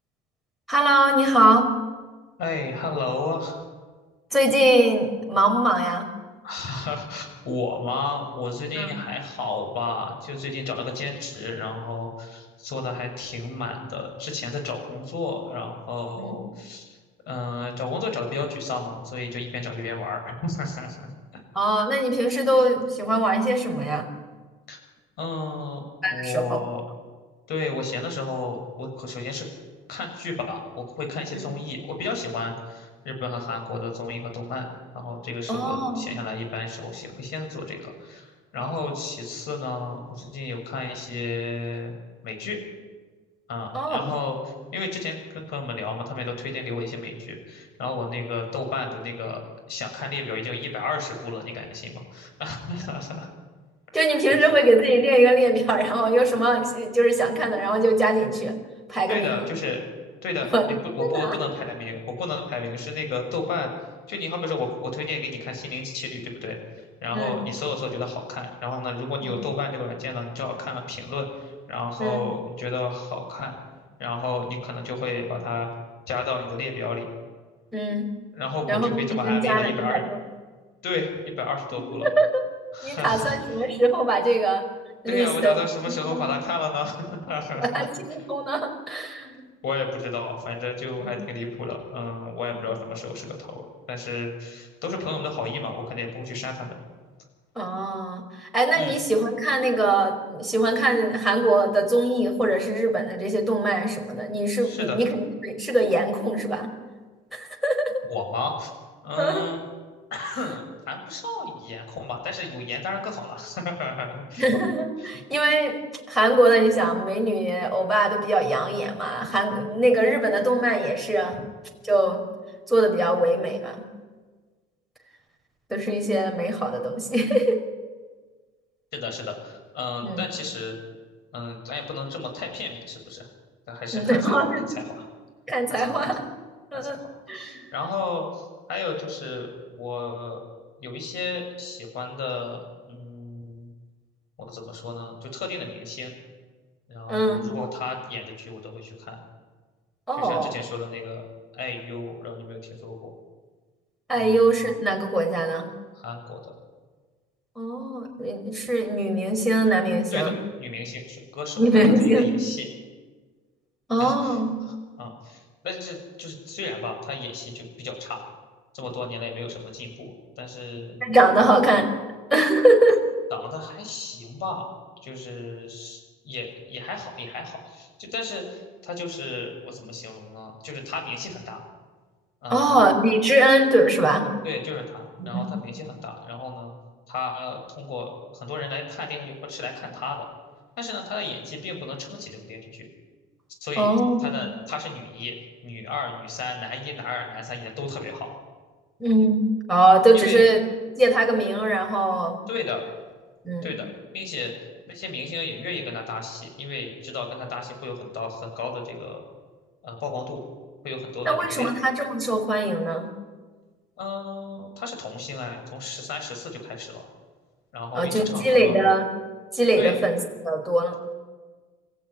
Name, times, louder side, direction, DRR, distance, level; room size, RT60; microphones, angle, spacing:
voice 1, 0.7-1.7 4.3-6.1 8.7-8.9 16.2-16.4 21.5-24.1 26.0-26.6 31.3-31.5 35.5-36.1 43.7-44.0 53.9-58.6 58.9-59.3 60.5-60.7 61.0-61.4 67.1-67.4 69.2-69.4 72.0-72.2 77.7-78.1 78.7-80.2 82.0-82.4 82.8-84.6 85.0-85.5 86.1-86.2 87.6-89.4 97.6-106.7 107.3-108.0 109.2-109.4 114.4-115.8 116.1-121.4 121.8-122.3 122.7-123.9 125.7-127.6 130.0-130.2 133.9-134.7 135.5-136.3 136.7-137.0 137.3-137.7 147.1-147.5 150.1-150.6 154.1-155.7 157.6-160.3 161.6-162.3 163.9-164.5 171.0-171.9 172.3-173.0 182.5-184.3 185.2-185.5 193.8-194.4 199.0-200.6 201.0-202.4 203.4-203.7 211.2-213.1 217.9-219.0 219.5-220.2 220.4-221.0, right 1 dB, ahead, -1 dB, 4.7 m, -22 dB
voice 2, 2.4-3.6 6.4-16.9 17.3-21.4 24.7-24.8 25.2-26.8 27.5-29.5 29.9-34.7 34.9-41.9 42.2-42.6 43.5-49.4 49.7-53.3 54.1-54.5 59.1-59.8 60.2-73.6 74.0-75.7 76.1-77.1 78.3-80.0 80.8-82.1 82.7-83.7 85.1-87.9 88.2-88.3 89.3-96.8 98.8-98.9 104.5-105.0 108.1-108.7 109.0-109.6 110.1-114.5 115.0-115.2 128.9-130.8 131.3-133.3 133.7-135.1 135.7-135.9 136.7-137.1 137.3-140.4 140.8-142.6 142.9-143.7 144.5-146.1 146.9-149.2 150.1-151.2 151.5-153.1 154.1-154.4 155.9-156.5 160.1-161.6 162.0-162.7 164.0-168.2 168.7-171.0 173.3-174.7 175.0-181.6 182.4-182.9 184.4-186.7 187.1-190.2 190.8-192.9 193.6-193.9 194.2-195.4 195.6-198.3 200.1-200.4 202.5-202.8 203.6-203.9 204.1-204.5 204.9-209.2 209.8-210.4 210.8-211.7 214.0-217.1 217.7-218.7 219.8-219.9, left 4 dB, 60° left, 5 dB, 6.7 m, -32 dB
28.0 x 15.0 x 9.9 m, 1.4 s
cardioid pair, 145°, 18 cm